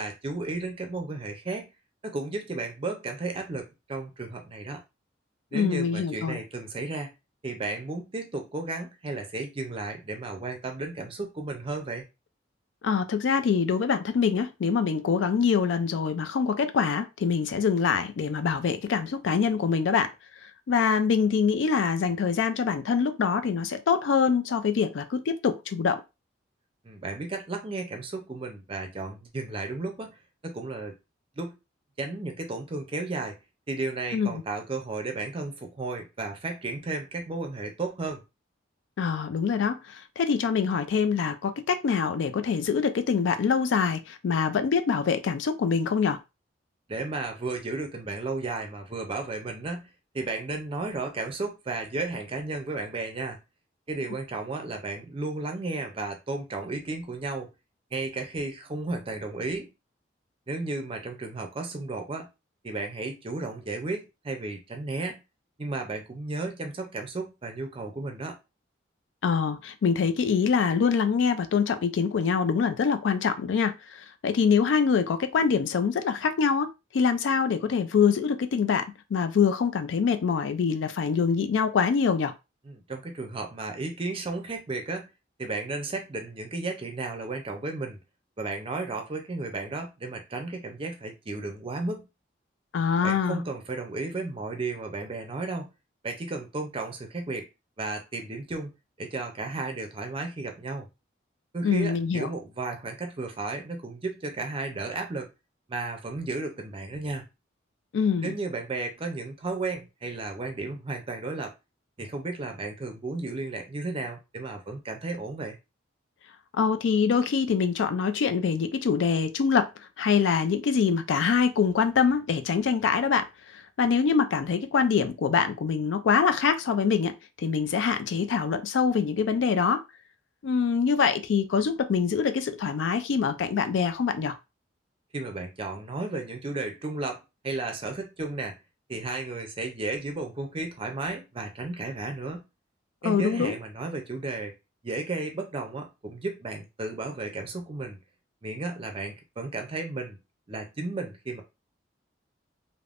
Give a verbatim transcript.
là chú ý đến các mối quan hệ khác, nó cũng giúp cho bạn bớt cảm thấy áp lực trong trường hợp này đó. Nếu Ừm, như mình mà hiểu chuyện rồi. này từng xảy ra, thì bạn muốn tiếp tục cố gắng hay là sẽ dừng lại để mà quan tâm đến cảm xúc của mình hơn vậy? Ờ, thực ra thì đối với bản thân mình á, nếu mà mình cố gắng nhiều lần rồi mà không có kết quả á, thì mình sẽ dừng lại để mà bảo vệ cái cảm xúc cá nhân của mình đó bạn. Và mình thì nghĩ là dành thời gian cho bản thân lúc đó thì nó sẽ tốt hơn so với việc là cứ tiếp tục chủ động. Ừm, bạn biết cách lắng nghe cảm xúc của mình và chọn dừng lại đúng lúc á, nó cũng là lúc tránh những cái tổn thương kéo dài, thì điều này còn Ừm. tạo cơ hội để bản thân phục hồi và phát triển thêm các mối quan hệ tốt hơn. Ờ, đúng rồi đó. Thế thì cho mình hỏi thêm là có cái cách nào để có thể giữ được cái tình bạn lâu dài mà vẫn biết bảo vệ cảm xúc của mình không nhở? Để mà vừa giữ được tình bạn lâu dài mà vừa bảo vệ mình á, thì bạn nên nói rõ cảm xúc và giới hạn cá nhân với bạn bè nha. Cái điều quan trọng á, là bạn luôn lắng nghe và tôn trọng ý kiến của nhau, ngay cả khi không hoàn toàn đồng ý. Nếu như mà trong trường hợp có xung đột á, thì bạn hãy chủ động giải quyết thay vì tránh né. Nhưng mà bạn cũng nhớ chăm sóc cảm xúc và nhu cầu của mình đó. Ờ, mình thấy cái ý là luôn lắng nghe và tôn trọng ý kiến của nhau đúng là rất là quan trọng đó nha. Vậy thì nếu hai người có cái quan điểm sống rất là khác nhau á, thì làm sao để có thể vừa giữ được cái tình bạn mà vừa không cảm thấy mệt mỏi vì là phải nhường nhịn nhau quá nhiều nhở? Ừm, trong cái trường hợp mà ý kiến sống khác biệt á, thì bạn nên xác định những cái giá trị nào là quan trọng với mình và bạn nói rõ với cái người bạn đó để mà tránh cái cảm giác phải chịu đựng quá mức. Bạn không À. cần phải đồng ý với mọi điều mà bạn bè nói đâu. Bạn chỉ cần tôn trọng sự khác biệt và tìm điểm chung để cho cả hai đều thoải mái khi gặp nhau. Đôi khi Ừm, á, mình giữ hiểu. một vài khoảng cách vừa phải nó cũng giúp cho cả hai đỡ áp lực mà vẫn giữ được tình bạn đó nha. Nếu Ừm. như bạn bè có những thói quen hay là quan điểm hoàn toàn đối lập, thì không biết là bạn thường muốn giữ liên lạc như thế nào để mà vẫn cảm thấy ổn vậy? Ờ, thì đôi khi thì mình chọn nói chuyện về những cái chủ đề trung lập hay là những cái gì mà cả hai cùng quan tâm á, để tránh tranh cãi đó bạn. Và nếu như mà cảm thấy cái quan điểm của bạn của mình nó quá là khác so với mình á, thì mình sẽ hạn chế thảo luận sâu về những cái vấn đề đó. Ừm, như vậy thì có giúp được mình giữ được cái sự thoải mái khi mà ở cạnh bạn bè không bạn nhỉ? Khi mà bạn chọn nói về những chủ đề trung lập hay là sở thích chung nè, thì hai người sẽ dễ giữ bầu không khí thoải mái và tránh cãi vã nữa. Cái Ừ, giới đúng, hạn đúng. mà nói về chủ đề dễ gây bất đồng á, cũng giúp bạn tự bảo vệ cảm xúc của mình, miễn á, là bạn vẫn cảm thấy mình là chính mình khi mà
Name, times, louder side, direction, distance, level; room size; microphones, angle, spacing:
voice 1, 0.0-1.7 2.0-4.8 5.5-7.1 7.4-12.1 26.8-30.9 31.4-31.5 32.0-33.4 33.7-38.2 46.9-49.9 50.1-53.4 53.9-57.5 57.9-59.7 60.5-62.3 62.6-65.2 65.6-68.4 82.7-85.1 85.4-88.0 88.4-92.0 93.0-95.7 96.0-97.5 97.8-98.7 99.0-100.9 101.5-105.3 105.7-107.3 108.2-111.5 112.0-115.6 135.1-138.6 138.9-142.4 143.0-144.5 144.8-148.0 148.4-150.2 150.5-151.4, right 3 dB, 30° right, 0.4 m, -33 dB
voice 2, 5.5-6.4 12.8-20.1 20.4-26.0 34.1-34.4 39.0-46.2 69.2-82.3 92.7-93.4 101.6-102.3 107.9-108.3 116.5-119.7 120.0-129.8 130.4-134.4 143.0-143.5, left 6 dB, 85° left, 0.4 m, -25 dB
3.3 x 2.0 x 2.4 m
head